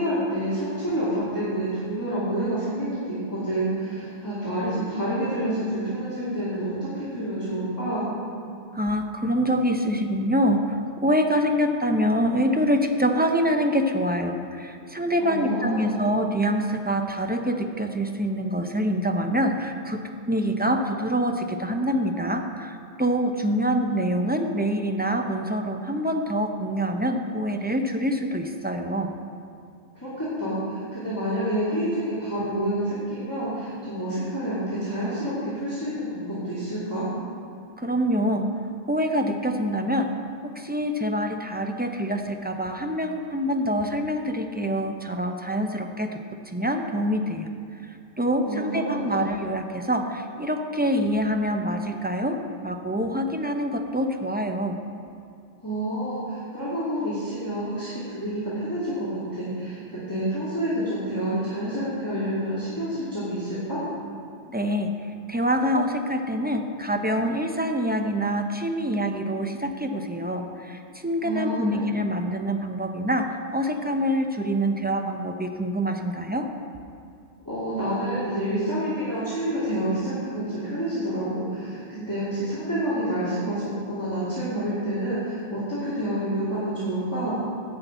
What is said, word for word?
할 때 사투리 언어 때문에 동요랑 오해가 생길 때도 있거든. 아, 말이 좀 다르게 들려서 불편해질 때는 어떻게 풀면 좋을까? 아, 그런 적이 있으시군요. 오해가 생겼다면 의도를 직접 확인하는 게 좋아요. 상대방 아, 입장에서 뉘앙스가 다르게 느껴질 수 있는 것을 인정하면 분위기가 부드러워지기도 한답니다. 또 중요한 내용은 메일이나 문서로 한 번 더 공유하면 오해를 줄일 수도 있어요. 그렇겠다. 근데 만약에 회의 중에 바로 오해가 생기면 좀 어색하지 않게 자연스럽게 풀 수 있는 방법도 있을까? 그럼요. 오해가 느껴진다면 혹시 제 말이 다르게 들렸을까 봐 한 명 한 번 더 설명드릴게요처럼 자연스럽게 덧붙이면 도움이 돼요. 또 상대방 말을 아. 요약해서 "이렇게 이해하면 맞을까요? 라고 확인하는 것도 좋아요. 어, 그런 방법이 있으면 확실히 분위기가 편해질 것 같아. 근데 평소에도 좀 대화를 자연스럽게 하려면 신경 쓸 점이 있을까? 네. 대화가 어색할 때는 가벼운 일상 이야기나 취미 이야기로 시작해 보세요. 친근한 아, 분위기를 만드는 방법이나 어색함을 줄이는 대화 방법이 궁금하신가요? 어, 나는 이제 일상 얘기나 취미로 대화를 시작하면 좀 편해지더라고. 근데 혹시 상대방이 날씨가 좁거나 낯을 가릴 때는 어떻게 대화를 이어가면 좋을까?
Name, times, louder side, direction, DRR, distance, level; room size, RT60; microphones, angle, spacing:
voice 1, 0.0-8.1 15.2-16.0 30.0-37.1 48.4-48.8 49.1-49.3 55.6-63.8 71.2-71.8 77.5-87.4, right 1 dB, 15° left, -12 dB, 2.5 m, -28 dB
voice 2, 8.7-29.1 37.8-40.3 40.6-46.2 46.5-47.5 47.8-54.8 64.5-76.5, equal, 15° right, 4 dB, 0.3 m, -25 dB
11.0 x 5.8 x 8.1 m, 2.5 s
omnidirectional pair, 1.2 m